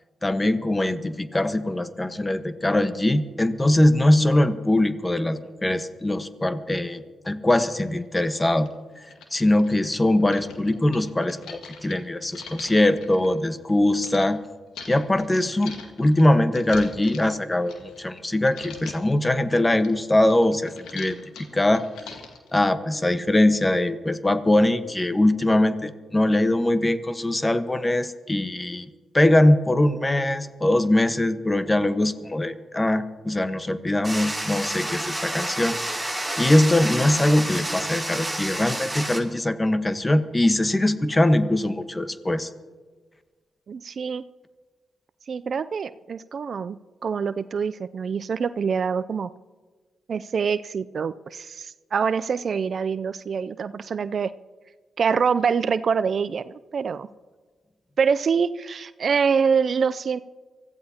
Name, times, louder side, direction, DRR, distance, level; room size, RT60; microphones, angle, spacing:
voice 1, 0.2-8.7 9.3-14.4 14.9-15.7 16.0-21.2 21.5-21.8 22.5-28.9 29.1-42.5, left 1 dB, 25° left, 11 dB, 1.2 m, -22 dB
sound 1, 8.0-8.1 8.7-8.8 9.0-14.3 14.7-18.2 18.4-19.1 19.5-22.5, left 5 dB, 80° left, 1.8 m, -43 dB
sound 2, 34.0-39.2, right 1 dB, 5° right, 6.1 m, -29 dB
voice 2, 43.7-44.2 45.3-46.8 47.0-49.3 50.1-54.3 55.0-57.1 58.0-60.2, right 6 dB, 60° right, 15 dB, 0.4 m, -25 dB
24.5 x 15.0 x 2.9 m, 1.4 s
hypercardioid pair, 40°, 0 cm